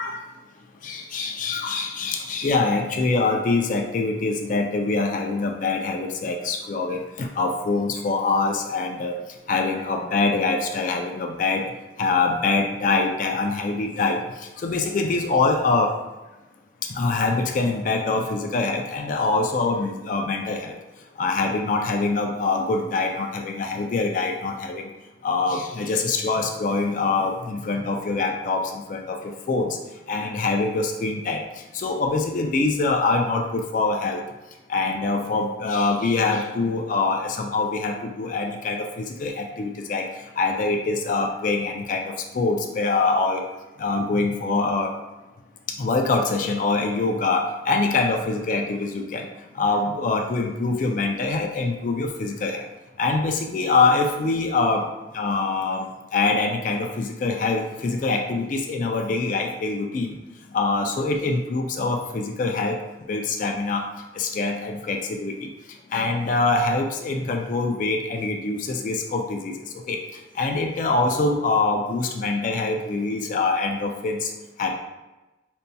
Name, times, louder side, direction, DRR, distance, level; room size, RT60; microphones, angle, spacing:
voice 1, 0.8-9.1 9.5-11.6 12.0-14.2 14.6-15.9 17.0-20.7 21.2-24.8 25.2-29.2 29.5-29.8 30.1-31.4 31.7-34.2 34.7-40.1 40.4-43.4 43.8-44.9 45.8-49.2 49.6-52.6 53.0-54.8 55.1-55.9 56.1-60.1 60.5-62.8 63.1-63.8 64.2-65.5 65.9-69.5 69.9-70.0 70.4-74.3 74.6-74.7, left 3 dB, 45° left, 2 dB, 0.3 m, -24 dB
5.2 x 2.6 x 2.2 m, 1.1 s
head